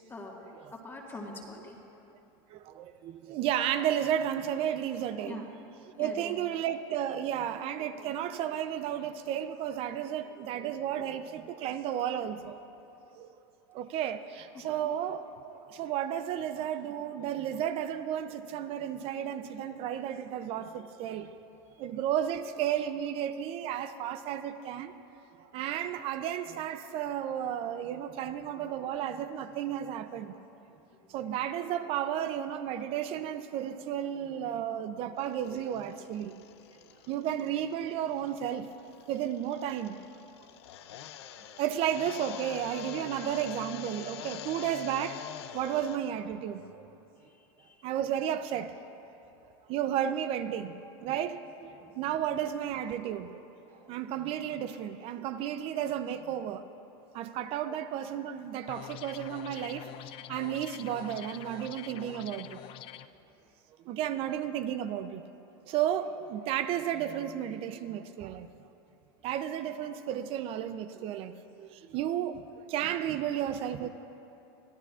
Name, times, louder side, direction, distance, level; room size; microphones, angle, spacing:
voice 1, 0.7-1.8 5.2-5.5 6.0-6.6 14.5-14.9 30.9-31.1 47.2-47.9 51.0-51.2 51.7-52.5 53.7-53.8, left 2 dB, 15° left, 1.8 m, -46 dB
voice 2, 2.5-5.4 6.0-12.6 13.1-13.3 13.7-21.3 21.8-24.9 25.4-30.3 31.1-36.4 37.1-38.7 39.1-40.0 41.6-46.9 47.8-48.7 49.7-50.7 51.0-53.4 53.7-56.7 57.1-59.9 60.3-62.6 63.8-65.2 65.7-68.5 69.2-73.9, right 10 dB, 45° right, 0.5 m, -33 dB
sound 1, 35.2-46.0, left 10 dB, 85° left, 0.6 m, -45 dB
sound 2, 58.7-63.1, left 13 dB, 40° left, 0.4 m, -45 dB
23.5 x 14.5 x 2.5 m
supercardioid pair, 125°, 13 cm